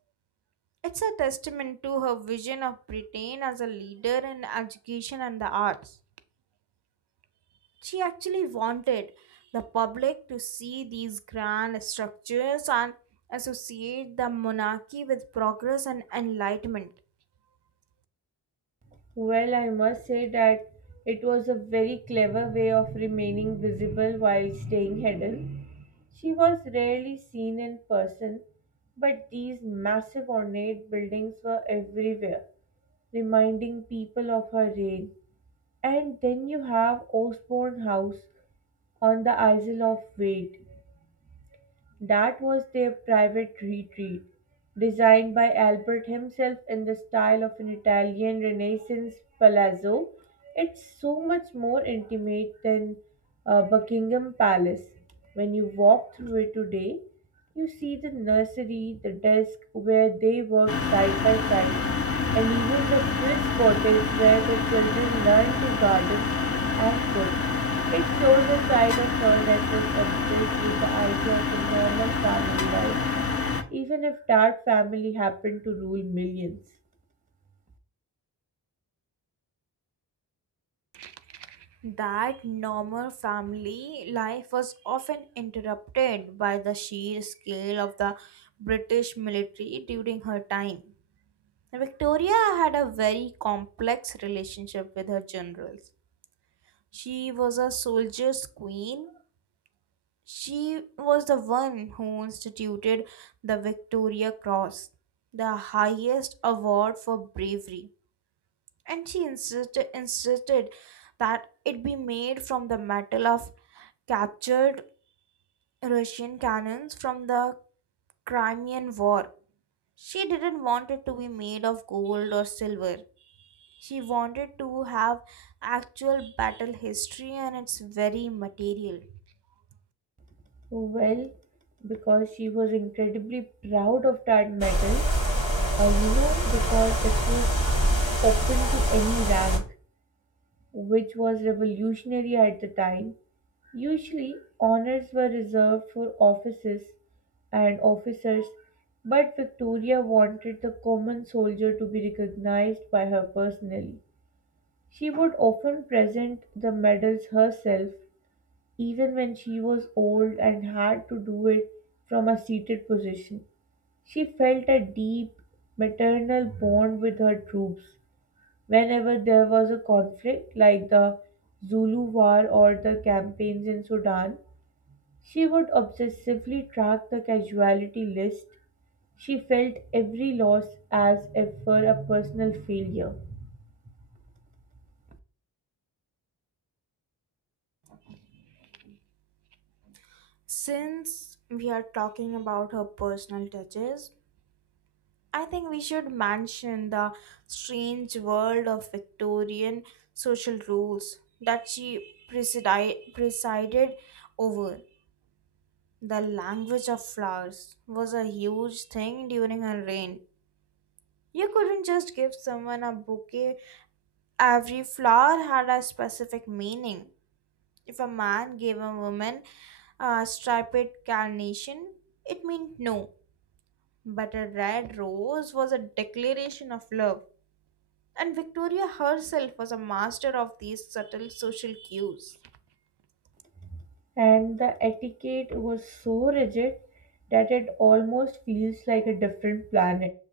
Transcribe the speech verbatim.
It's a testament to her vision of Britain as a leader in education and the arts. She actually wanted the public to see these grand structures and associate the monarchy with progress and enlightenment. Well, I must say that it was a very clever way of remaining visible while staying hidden. She was rarely seen in person, but these massive ornate buildings were everywhere, reminding people of her reign. And then you have Osborne House on the Isle of Wight. That was their private retreat, designed by Albert himself in the style of an Italian Renaissance palazzo. It's so much more intimate than uh, Buckingham Palace. When you walk through it today, you see the nursery, the desk where they worked side by side, and even the Swiss cottage where the children learn to garden and cook. It shows a side of her that was obsessed with the idea of a normal family life, even if that family happened to rule millions. That normal family life was often interrupted by the sheer scale of the British military during her time. Victoria had a very complex relationship with her generals. She was a soldier's queen. She was the one who instituted the Victoria Cross, the highest award for bravery. And she insisted, insisted that it be made from the metal of captured Russian cannons from the Crimean War. She didn't want it to be made of gold or silver. She wanted to have actual battle history and it's very material. Well, because she was incredibly proud of that medal, uh, you know, because it was open to any rank, which was revolutionary at the time. Usually, honors were reserved for offices and officers, but Victoria wanted the common soldier to be recognized by her personally. She would often present the medals herself, even when she was old and had to do it from a seated position. She felt a deep maternal bond with her troops. Whenever there was a conflict, like the Zulu War or the campaigns in Sudan, she would obsessively track the casualty list. She felt every loss as if for a personal failure. Since we are talking about her personal touches, I think we should mention the strange world of Victorian social rules that she presidi- presided over. The language of flowers was a huge thing during her reign. You couldn't just give someone a bouquet, every flower had a specific meaning. If a man gave a woman a striped carnation, it meant no. But a red rose was a declaration of love. And Victoria herself was a master of these subtle social cues. And the etiquette was so rigid that it almost feels like a different planet.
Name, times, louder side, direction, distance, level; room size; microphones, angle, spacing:
voice 1, 0.9-5.8 7.8-9.1 9.5-12.9 13.3-16.9 80.9-81.6 81.8-90.8 91.7-95.8 96.9-99.1 100.3-104.9 105.3-107.9 108.9-111.4 111.7-113.4 113.8-114.8 115.8-117.5 118.3-119.3 120.0-123.0 123.7-129.0 188.1-188.2 188.9-189.0 190.5-194.1 195.3-198.9 199.2-199.8 200.2-201.1 201.4-204.8 206.0-210.2 211.3-213.8 214.4-217.0 218.0-221.9 222.3-223.1 224.0-227.2 228.2-232.3, right 9 dB, 65° right, 0.5 m, -29 dB
voice 2, 19.2-20.6 21.1-25.7 26.2-28.4 29.0-32.4 33.1-35.1 35.8-38.1 39.0-40.4 40.7-40.8 42.0-44.2 44.8-49.1 49.4-50.0 50.4-53.0 53.5-54.8 55.4-57.0 57.6-59.5 59.7-61.8 62.3-66.3 66.8-67.3 67.9-73.0 73.7-76.6 130.7-131.3 131.8-135.0 135.8-137.5 138.2-139.6 140.7-143.1 143.7-146.8 147.5-148.5 149.0-154.0 155.0-157.9 158.8-161.6 162.1-163.4 164.1-165.3 165.8-167.7 168.7-171.1 171.6-174.4 175.3-178.3 179.2-180.6 180.9-183.5 234.2-236.7 237.3-240.1, right 4 dB, 20° right, 0.7 m, -24 dB
sound 1, 60.7-73.6, left 4 dB, 35° left, 0.6 m, -27 dB
sound 2, 134.6-139.6, right 1 dB, 85° left, 2.0 m, -24 dB
6.8 x 3.0 x 2.6 m
cardioid pair, 55°, 44 cm